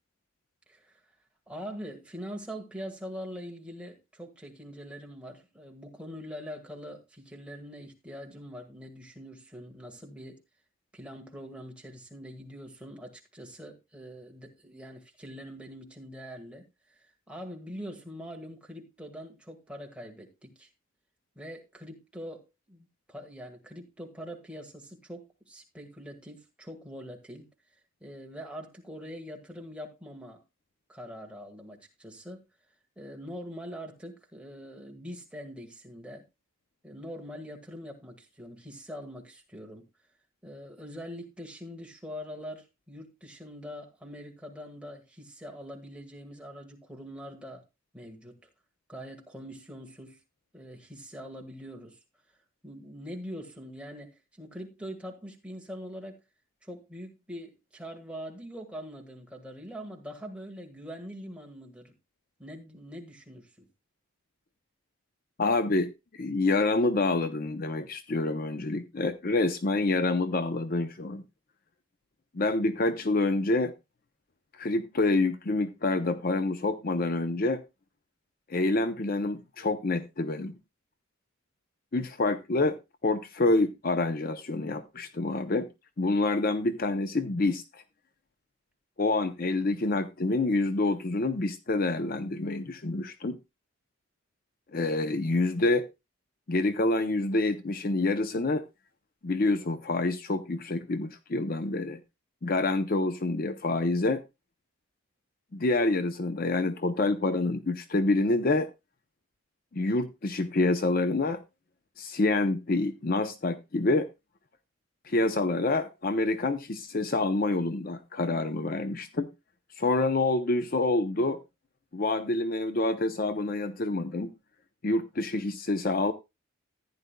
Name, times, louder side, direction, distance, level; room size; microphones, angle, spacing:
voice 1, 0.7-1.1 1.5-10.4 10.9-20.7 21.3-27.5 28.0-30.4 30.9-32.5 32.9-36.2 36.8-39.9 40.4-47.6 47.9-48.5 48.9-50.2 50.5-52.0 52.6-56.2 56.6-61.9 62.4-63.7, equal, 5° right, 1.6 m, -43 dB
voice 2, 65.4-71.2 72.3-73.7 74.6-77.6 78.5-80.6 81.9-82.8 83.0-85.7 86.0-87.8 89.0-93.4 94.7-95.9 96.5-98.6 99.2-102.0 102.4-104.2 105.5-108.7 109.7-111.4 112.0-114.1 115.0-119.3 119.8-121.4 121.9-124.3 124.8-126.1, left 2 dB, 45° left, 0.6 m, -27 dB
14.5 x 9.6 x 2.2 m
head